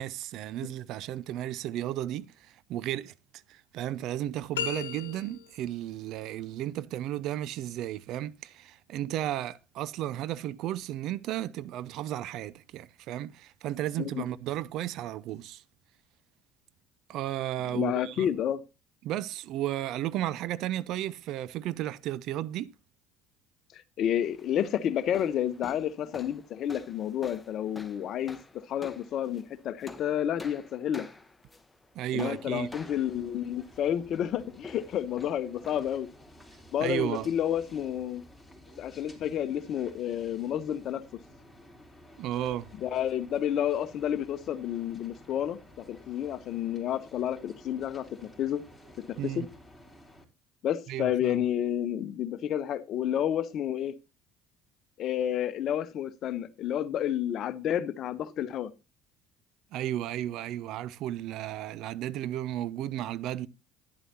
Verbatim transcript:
ناس نزلت عشان تمارس الرياضة دي وغرقت، فاهم؟ فلازم تاخد بالك جدا ال- اللي انت بتعمله ده ماشي ازاي، فاهم؟ انت اصلا هدف الكورس ان انت تبقى بتحافظ على حياتك يعني، فاهم؟ فانت لازم تبقى مم. متدرب كويس على الغوص. آه و- ما اكيد اه. بس وقال لكم على حاجة تانية؟ طيب في فكرة الاحتياطيات دي. إيه، لبسك يبقى كامل زي الزعانف مثلا، دي بتسهل لك الموضوع. انت لو عايز تتحرك بسرعه من حته لحته، لا دي هتسهل لك. ايوه انما انت لو اكيد. هتنزل فاهم كده الموضوع هيبقى صعب قوي. برضه بيبقى فيه ايوه. اللي هو اسمه، عشان انت فاكر اللي اسمه آه، منظم تنفس. اه. ده ده بي- اللي هو اصلا ده اللي بيتوصل بال- بالاسطوانه بتاعت الاكسجين عشان يعرف يطلع لك الاكسجين بتاعك، تعرف تتنفسه تتنفسه. مم. بس ايوه فاهم. فيعني بيبقى فيه كذا حاجه، واللي هو اسمه ايه، آه، اللي هو اسمه استنى، اللي هو الض- العداد بتاع ضغط الهواء. ايوه ايوه ايوه عارفه ال- العداد اللي بيبقى موجود مع البدل.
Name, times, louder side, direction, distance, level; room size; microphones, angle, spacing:
voice 1, 0.0-3.1 3.5-15.6 17.1-18.3 19.0-22.7 31.9-32.7 36.8-37.3 42.2-42.7 49.2-49.5 50.9-51.5 59.7-63.5, right 13 dB, 60° right, 0.5 m, -34 dB
sound 1, 4.5-5.6, left 8 dB, 80° left, 1.1 m, -35 dB
voice 2, 17.7-18.6 23.7-31.1 32.1-36.1 36.7-38.2 38.8-41.0 42.8-45.6 45.9-48.6 49.0-49.5 50.6-53.9 55.0-58.7, left 10 dB, 55° left, 0.8 m, -30 dB
sound 2, 24.1-38.4, left 2 dB, 15° left, 1.1 m, -50 dB
sound 3, 32.5-50.2, left 1 dB, ahead, 3.2 m, -53 dB
11.0 x 10.5 x 2.8 m
hypercardioid pair, 60°, 0 cm